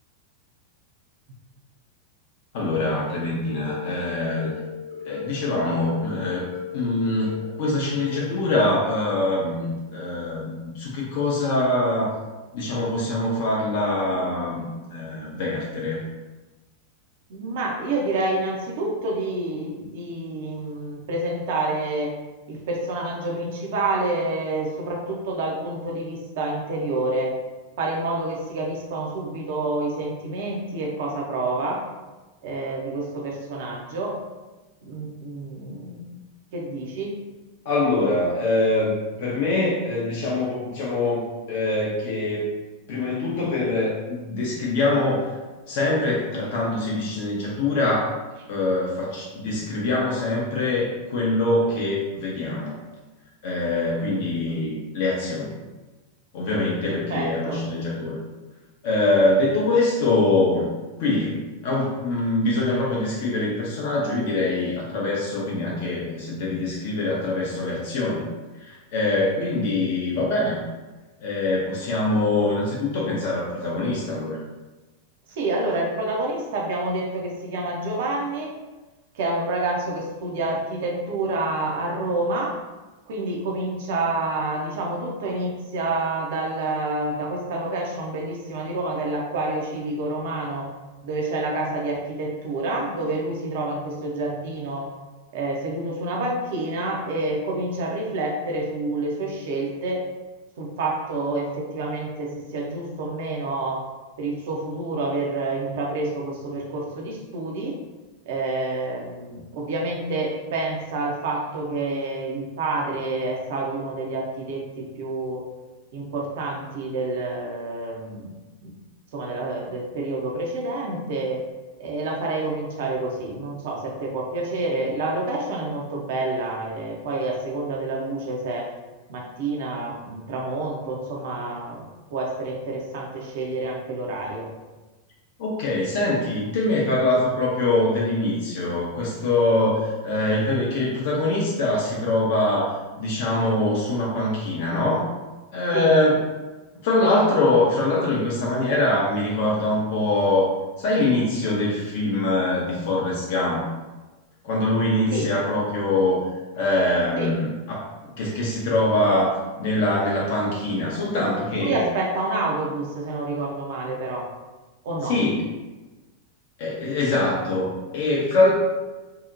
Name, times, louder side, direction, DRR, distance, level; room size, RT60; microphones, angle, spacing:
voice 1, 2.5-4.5 5.0-6.4 6.7-12.1 12.5-14.6 14.9-16.0 37.6-42.5 42.9-45.4 45.7-48.2 48.5-52.8 53.4-55.6 56.3-58.2 58.8-60.7 61.0-68.2 68.6-70.6 71.2-74.4 135.4-145.1 145.5-146.2 146.8-150.5 150.8-153.7 154.4-156.2 156.5-161.8 165.1-165.4 166.6-168.5, left 2 dB, 50° left, -4 dB, 0.4 m, -23 dB
sound 1, 3.4-8.4, left 5 dB, 85° right, 1.2 m, -36 dB
voice 2, 17.3-22.1 22.5-27.3 27.8-31.8 32.4-34.2 34.8-36.1 36.5-37.2 56.9-57.6 75.3-78.6 79.1-82.6 83.1-90.7 91.0-94.9 95.3-100.0 100.6-103.8 104.2-107.8 108.3-115.4 115.9-118.3 118.6-118.7 119.1-121.4 121.8-128.7 129.1-131.8 132.1-134.5 145.7-145.9 155.1-155.3 157.2-157.3 161.5-164.3 164.8-165.2, right 2 dB, 55° right, 0 dB, 0.5 m, -28 dB
2.7 x 2.0 x 2.4 m, 1.2 s
figure-of-eight pair, 90°, 0 cm